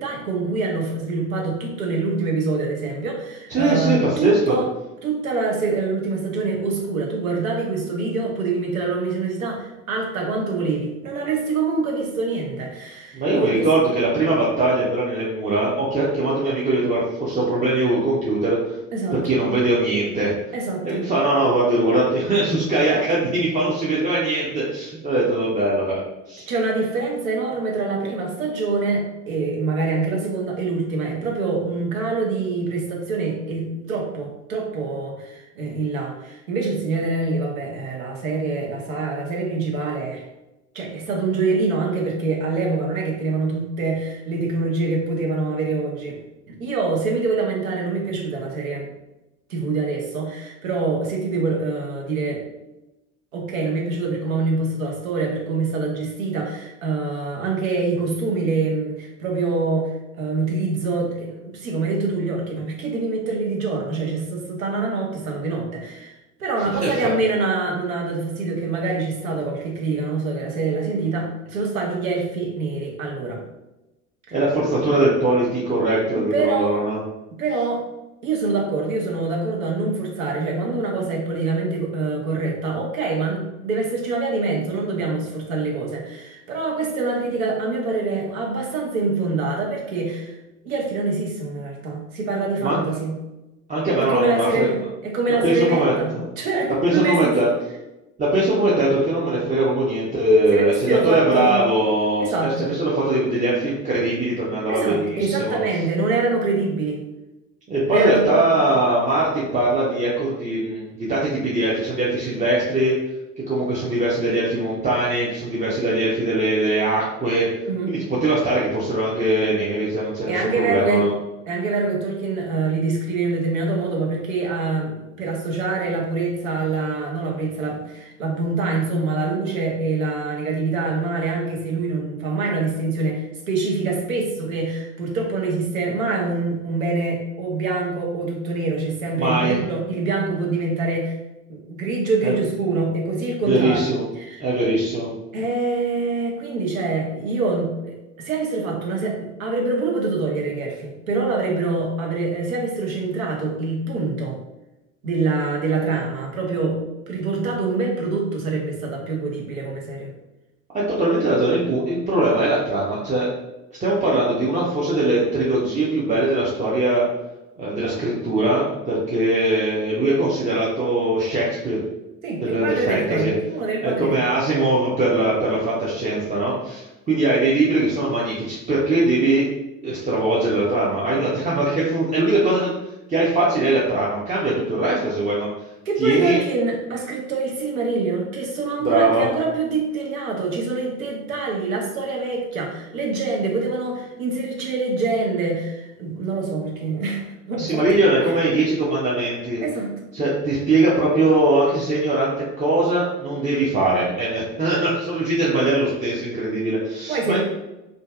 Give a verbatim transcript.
con cui hanno f sviluppato tutto nell'ultimo episodio, ad esempio, Sì, sì, uhm, pazzesco. tutto tutta la se ehm, l'ultima stagione oscura. Tu guardavi questo video, potevi mettere la luminosità alta quanto volevi, non avresti comunque visto niente. Ma io mi Con ques ricordo che la prima battaglia, quella nelle mura, ho chia- chiamato un mio amico e gli ho detto, guarda, forse ho problemi io col computer perché io Esatto, non vedevo niente. E mi esatto. fa, no, no, guardi, guardate su Sky acca di, mi fa, non si vedeva niente. Ho detto, vabbè, allora. C'è una differenza enorme tra la prima stagione e magari anche la seconda e l'ultima, è proprio un calo di prestazione e troppo, troppo eh, in là. Invece Il Signore degli Anelli, vabbè, eh, la serie, la, sa- la serie principale, cioè, è stato un gioiellino anche perché all'epoca non è che tenevano tutte le tecnologie che potevano avere oggi. Io, se mi devo lamentare, non mi è piaciuta la serie T V di adesso, però se ti devo eh, dire ok, non mi è piaciuto per come hanno impostato la storia, per come è stata gestita, eh, anche i costumi, le- proprio eh, l'utilizzo, eh, sì, come hai detto tu, gli orchi, ma perché devi metterli di giorno? Cioè, c'è sta- stanno la notte, stanno di notte. Però una cosa che a me non ha, non ha dato fastidio, che magari c'è stata qualche critica, non so che la serie l'ha sentita, sono stati gli elfi neri. Allora, È la forzatura del politically correct, lo dicono però, loro, no? però io sono d'accordo, io sono d'accordo a non forzare, cioè quando una cosa è politicamente eh, corretta, ok, ma deve esserci una via di mezzo, non dobbiamo sforzare le cose. Però questa è una critica, a mio parere, abbastanza infondata, perché gli elfi non esistono in realtà, si parla di Ma fantasy. anche a me È non, come non la, ha seren- fre- è come La la penso come, Sirenetta, cioè la penso non come te. esiste. La penso come te perché non me ne frega proprio Se niente. Se avessero l'attore è fatto... bravo, se, se Esatto, avessero fatto dei- degli elfi credibili per me andava esatto, benissimo. esattamente, non erano credibili. E poi in Erano... realtà Martin parla di, ecco, di, di tanti tipi di elfi. Ci sono gli elfi silvestri, che comunque sono diversi dagli elfi montani, che sono diversi dagli elfi delle, delle acque. Mhm. Quindi ci poteva stare che fossero anche neri, cioè non c'è È nessun anche vero problema, che, no? è anche vero che Tolkien eh, li descrive in un determinato modo, ma perché eh, per associare la purezza alla, non la purezza, la, la bontà, insomma, la luce e la negatività al male, anche se lui non fa mai una distinzione specifica, spesso che purtroppo non esiste mai un, un bene o bianco o tutto nero, c'è sempre il Mai. bello, il bianco può diventare grigio e È grigio scuro, e così il contrario. verissimo, è verissimo. E quindi, cioè, io, se avessero fatto una serie, avrebbero pure potuto togliere gli elfi, però l'avrebbero, avre- se avessero centrato il punto della, della trama, proprio riportato un bel prodotto, sarebbe stata più godibile come serie. Hai totalmente ragione. Il, pu- il problema è la trama. Cioè, stiamo parlando di una forse delle trilogie più belle della storia, eh, della scrittura, perché lui è considerato Shakespeare Sì, il del, del padre del fantasy. re, uno del È padre come re. Asimov per la, per la fantascienza, no? Quindi hai dei libri che sono magnifici. Perché devi eh, stravolgere la trama? Hai una trama che funziona. È l'unica cosa che hai facile è la trama. Cambia tutto il resto se vuoi, ma Che poi tieni. Tolkien ha scritto il Silmarillion, che, sono ancora, che è Brava. ancora più dettagliato, ci sono i dettagli, la storia vecchia, leggende, potevano inserirci le leggende, non lo so perché, non lo so Silmarillion perché. è come i Dieci Comandamenti, Esatto, cioè ti spiega proprio, anche se sei ignorante, cosa non devi fare. E sono riusciti a sbagliare lo stesso, incredibile. poi Ma in- se,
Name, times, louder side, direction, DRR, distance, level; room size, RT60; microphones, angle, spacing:
voice 1, 0.0-4.7 5.0-13.6 18.9-19.3 20.5-21.0 26.5-40.2 40.7-46.2 46.5-48.9 49.5-52.4 53.3-66.1 66.4-73.4 76.1-76.8 77.4-77.8 78.2-90.3 90.6-93.1 94.0-97.4 100.5-101.6 102.2-102.7 104.7-107.0 107.9-108.6 117.7-117.9 120.3-121.0 121.5-141.2 141.5-144.4 145.3-154.4 155.0-160.1 172.2-174.2 185.9-197.8 199.6-199.9 207.1-207.4, right 3 dB, 80° right, -1 dB, 0.6 m, -25 dB
voice 2, 3.5-4.6 13.1-18.8 19.2-20.3 20.8-26.0 26.3-26.4 66.8-67.1 74.3-77.0 92.6-92.8 93.7-94.7 95.4-96.3 96.8-97.5 98.2-105.6 107.7-113.0 113.5-117.5 117.9-121.1 139.2-139.6 142.2-142.3 143.5-144.1 144.4-145.1 160.7-163.3 163.8-167.1 167.6-171.8 172.4-173.3 173.8-179.5 179.8-182.7 183.1-185.5 186.0-186.4 188.8-189.3 197.6-199.6 200.1-207.4, right 2 dB, 20° right, -6 dB, 0.5 m, -21 dB
2.5 x 2.2 x 2.3 m, 0.97 s
figure-of-eight pair, 60°, 41 cm